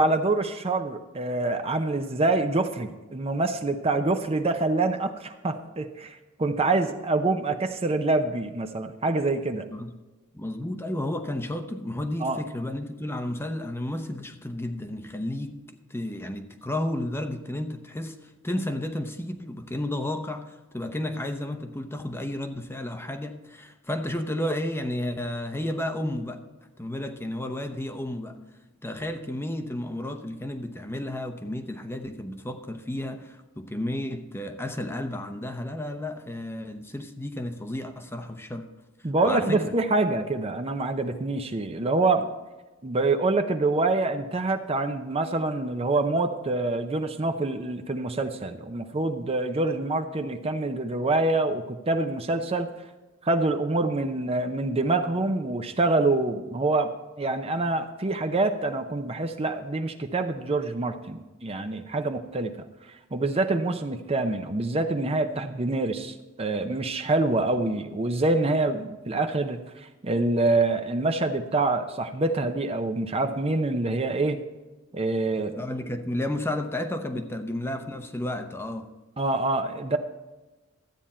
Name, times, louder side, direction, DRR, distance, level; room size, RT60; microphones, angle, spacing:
voice 1, 0.0-9.6 12.2-12.4 39.0-42.3 42.8-52.7 53.2-56.9 57.2-62.5 63.1-69.6 70.0-74.4 74.9-75.6 79.2-80.0, right 2 dB, 30° right, 7 dB, 0.7 m, -26 dB
voice 2, 10.3-15.5 15.9-26.4 26.8-28.4 28.8-38.7 39.0-39.7 75.6-78.9, left 1 dB, 10° left, 7 dB, 0.8 m, -32 dB
13.0 x 8.9 x 4.3 m, 1.2 s
head